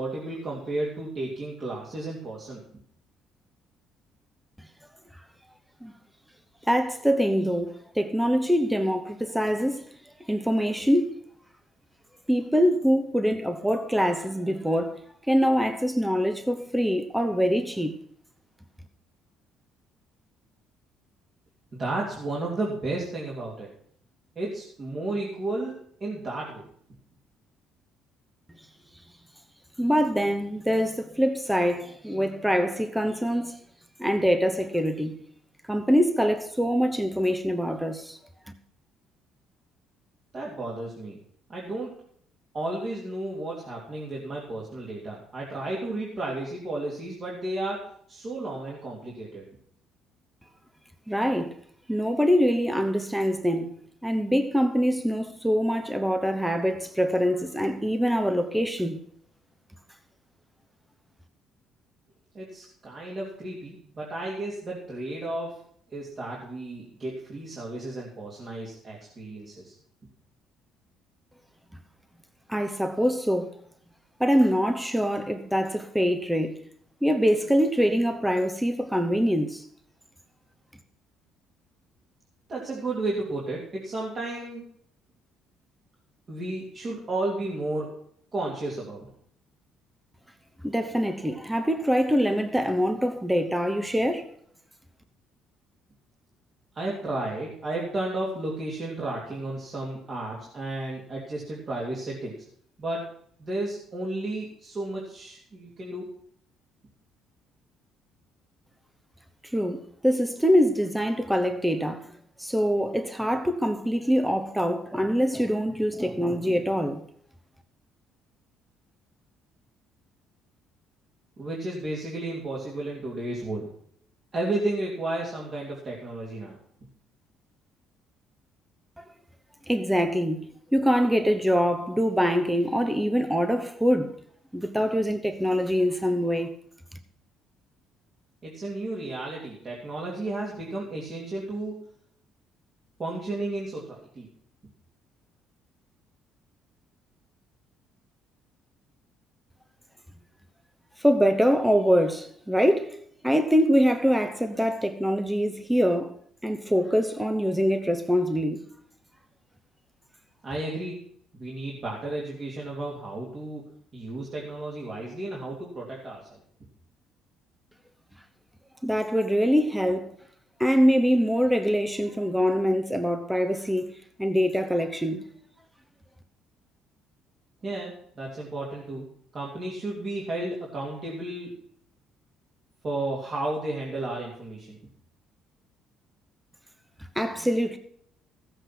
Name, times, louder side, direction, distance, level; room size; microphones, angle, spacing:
voice 1, 0.0-2.6 21.7-23.7 24.3-26.7 40.3-41.2 41.5-41.9 42.5-49.4 62.3-65.6 65.9-69.7 82.5-84.6 86.3-87.9 88.3-89.1 96.7-102.3 102.8-103.1 103.4-106.1 121.4-123.6 124.3-126.6 138.4-141.8 143.0-144.3 160.4-161.0 161.3-163.6 163.9-166.4 177.6-179.1 179.3-181.5 182.8-184.8, right 2 dB, 35° right, 3.0 m, -33 dB
voice 2, 6.7-9.9 10.3-11.1 12.3-15.0 15.3-18.0 29.8-33.6 34.0-35.1 35.7-38.2 51.1-51.5 51.9-53.7 54.0-59.0 72.5-73.5 74.2-76.7 77.0-79.6 90.6-94.3 109.4-112.1 112.4-117.0 129.0-129.1 129.7-130.4 130.7-134.1 134.5-136.6 151.0-153.0 153.2-156.1 156.4-158.6 168.8-170.1 170.6-175.2 187.2-187.8, equal, 5° right, 0.9 m, -24 dB
15.0 x 8.0 x 6.0 m
cardioid pair, 105°, 0 cm